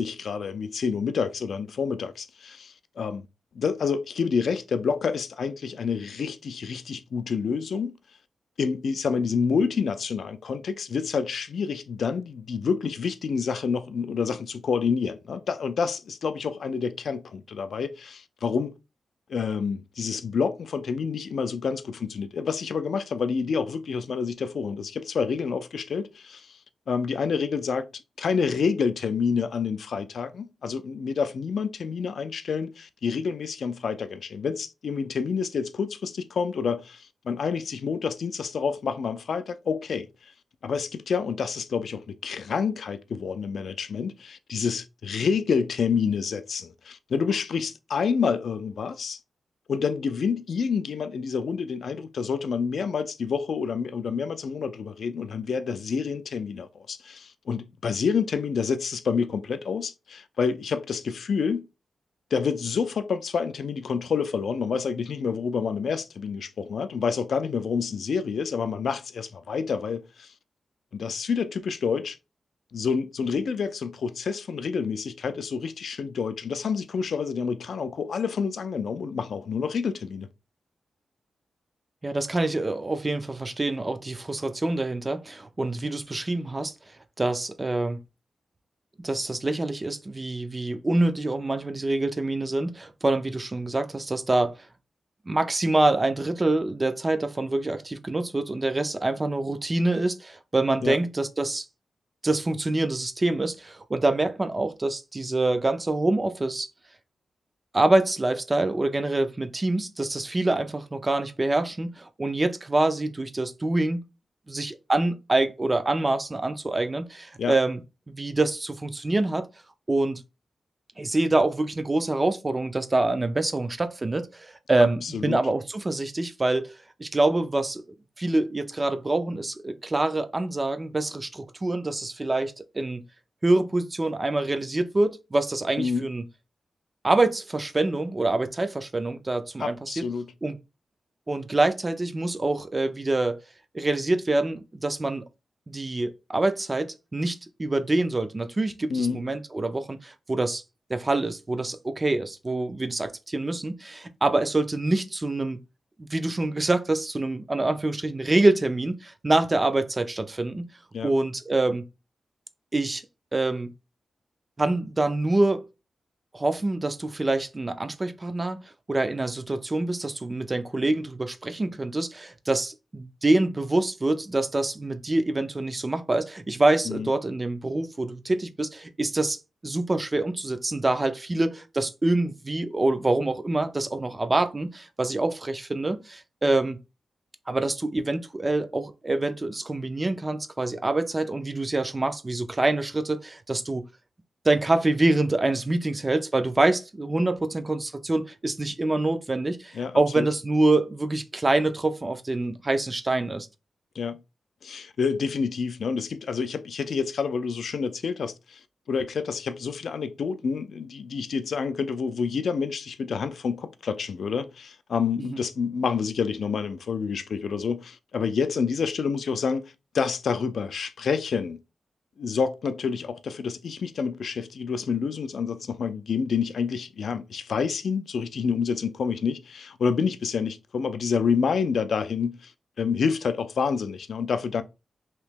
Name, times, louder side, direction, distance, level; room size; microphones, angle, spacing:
voice 1, 0.0-3.3 3.5-7.9 8.6-18.7 19.3-26.6 26.9-40.1 40.6-49.2 49.7-61.6 62.3-70.3 70.9-72.2 72.7-80.3 100.8-101.0 117.4-117.6 124.8-125.4 135.8-136.1 139.6-140.3 148.9-149.2 160.9-161.1 176.9-177.1 199.7-200.3 204.0-204.2 204.6-208.6 208.9-221.6 222.2-232.5 232.8-234.6, left 6 dB, 70° left, 0.3 m, -28 dB
voice 2, 82.0-86.7 87.2-88.0 89.0-94.7 95.3-101.6 102.2-106.7 107.7-114.0 114.5-117.8 118.1-119.5 119.9-120.2 121.0-126.7 127.0-127.8 128.2-133.0 133.4-136.2 137.0-140.0 140.4-140.6 141.3-143.4 143.7-145.2 145.7-150.6 150.9-155.6 156.1-160.7 161.0-161.8 162.7-163.0 163.3-163.7 164.6-165.6 166.3-168.6 168.9-179.4 179.6-186.8 187.5-193.9 194.5-203.5 215.2-215.4, right 2 dB, 25° right, 0.3 m, -25 dB
2.9 x 2.7 x 3.4 m
wide cardioid pair, 140°, 0 cm